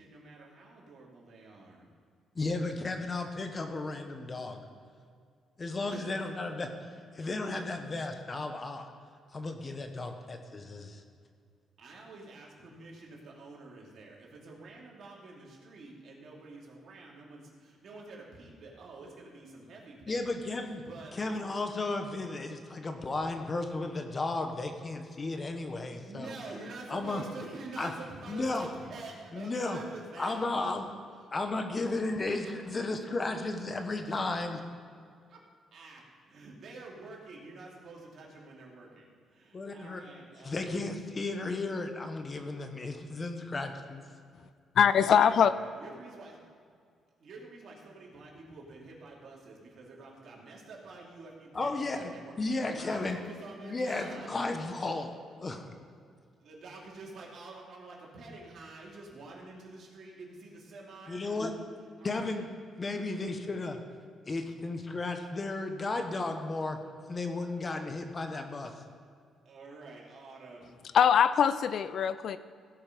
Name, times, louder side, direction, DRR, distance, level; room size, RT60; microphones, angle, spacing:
voice 1, 0.0-1.9 5.8-6.4 11.8-20.2 20.8-21.4 26.0-30.7 32.3-32.5 35.3-35.4 35.7-40.9 45.3-46.4 47.2-54.4 56.4-61.4 62.0-62.4 69.4-70.7, right 3 dB, 60° right, -3 dB, 2.8 m, -48 dB
voice 2, 2.3-4.6 5.6-6.7 7.1-8.9 9.3-11.0 20.1-20.8 21.1-26.3 26.9-27.2 27.8-27.9 28.3-28.7 29.3-29.8 30.2-30.9 31.3-34.6 39.5-40.0 40.4-44.0 51.5-52.1 52.4-53.2 53.6-55.1 55.4-55.6 61.1-61.5 62.0-62.5 62.8-63.8 64.3-66.8 67.1-68.7, left 2 dB, 30° left, 6 dB, 1.1 m, -34 dB
voice 3, 44.8-45.5 70.9-72.4, left 8 dB, 65° left, 14 dB, 0.4 m, -22 dB
16.5 x 5.6 x 5.4 m, 2.2 s
cardioid pair, 90°, 0 cm